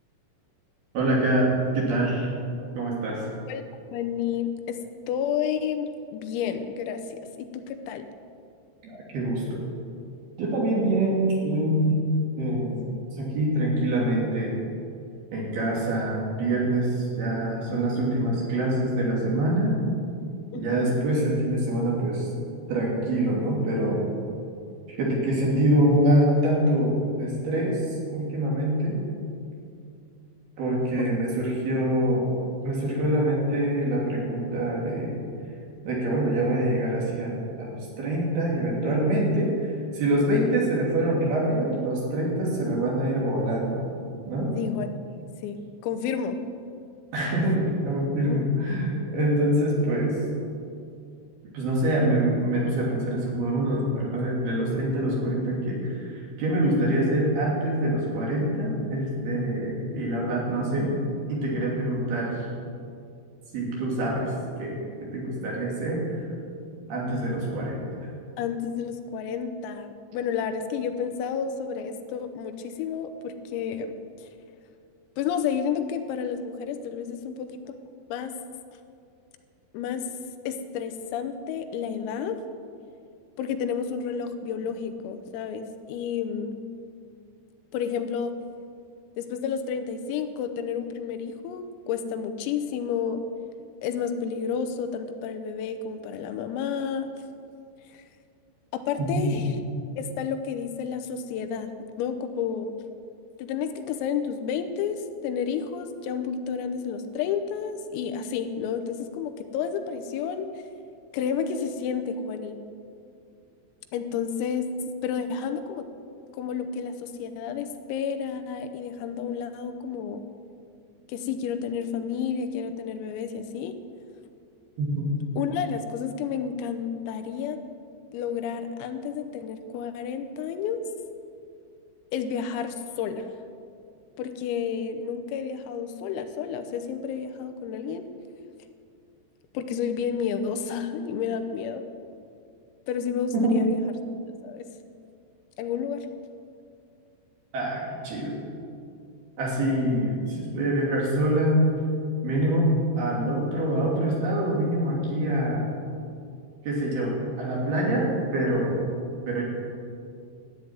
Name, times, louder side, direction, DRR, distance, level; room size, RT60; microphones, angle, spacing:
voice 1, 0.9-1.5 1.7-2.3 2.8-3.3 8.8-9.6 10.4-12.0 12.4-12.9 13.2-14.5 15.3-19.7 20.5-22.3 22.7-24.0 24.9-29.0 30.6-32.3 32.6-35.1 35.8-39.5 39.9-43.9 44.2-44.5 47.1-50.2 51.5-61.0 61.3-62.3 63.5-64.3 64.6-64.7 65.1-66.0 66.9-67.8 99.0-99.4 124.8-125.0 143.3-143.6 147.5-148.4 149.4-151.6 152.2-152.7 153.0-155.7 156.6-158.8 159.3-159.4, right 1 dB, 55° right, -3 dB, 4.3 m, -25 dB
voice 2, 3.9-4.8 5.1-8.1 20.5-20.9 31.0-31.1 44.6-44.9 45.4-46.4 48.3-48.4 68.4-74.3 75.2-77.8 78.1-78.4 79.7-80.1 80.5-82.4 83.4-86.6 87.7-88.4 89.2-93.2 93.8-97.1 97.9-98.0 98.7-99.4 100.0-101.7 102.0-102.7 103.4-110.5 111.1-112.6 113.9-115.9 116.3-120.2 121.1-123.7 125.4-127.6 128.1-130.8 132.1-133.3 134.2-138.1 139.6-141.9 142.9-143.8 144.4-144.7 145.6-146.1, left 7 dB, 85° left, 8 dB, 3.6 m, -31 dB
13.0 x 9.3 x 9.6 m, 2.4 s
omnidirectional pair, 6.0 m